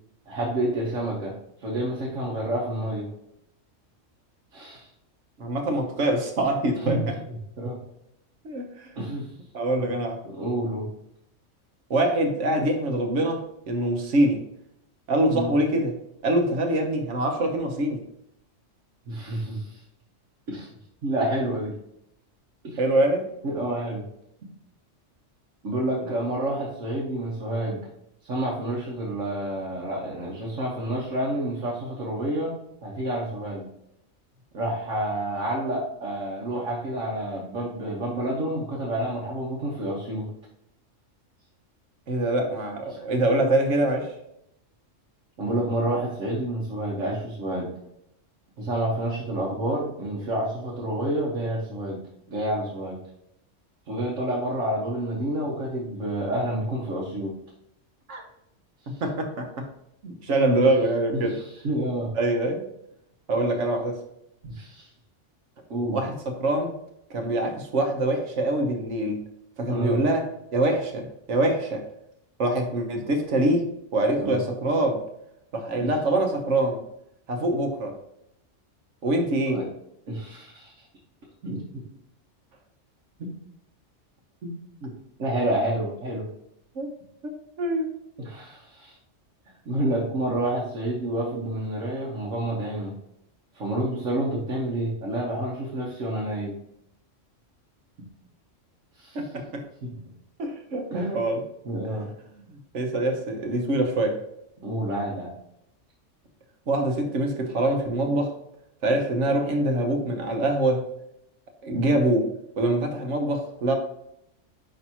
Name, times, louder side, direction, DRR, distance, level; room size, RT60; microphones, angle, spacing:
voice 1, 0.3-1.3 1.6-3.1 4.5-4.9 6.8-7.0 7.6-7.8 8.9-9.3 10.2-10.9 15.3-15.6 19.1-19.8 20.5-20.7 21.0-21.7 22.6-22.8 23.4-24.0 25.6-27.8 28.2-33.7 34.5-40.3 42.9-43.0 45.4-47.7 48.6-52.0 52.3-53.0 53.9-57.4 58.9-59.0 61.2-62.1 64.4-64.9 65.7-66.0 69.7-70.0 74.1-74.4 75.8-75.9 79.5-79.6 80.1-80.8 81.4-81.8 84.4-84.5 84.8-84.9 85.2-86.3 88.2-89.0 89.6-92.9 93.5-96.6 99.0-99.3 99.8-100.1 100.9-101.1 101.6-102.1 104.6-105.3, right 1 dB, 90° right, -4 dB, 1.5 m, -29 dB
voice 2, 5.4-7.0 8.4-8.9 9.5-10.2 11.9-14.4 15.1-15.9 16.2-18.0 22.8-23.3 42.1-44.1 58.1-58.2 59.0-59.7 60.0-61.4 62.1-62.6 63.3-64.0 65.9-66.7 67.1-69.2 69.6-71.8 72.4-73.6 73.9-75.0 75.5-76.8 77.3-77.9 79.0-79.6 86.7-86.9 87.2-87.9 99.1-99.6 100.4-101.4 102.4-104.2 106.7-108.3 108.8-110.9 111.6-112.3 112.6-113.8, right 1 dB, 75° right, 3 dB, 1.4 m, -24 dB
9.7 x 3.3 x 2.9 m, 0.78 s
omnidirectional pair, 1.3 m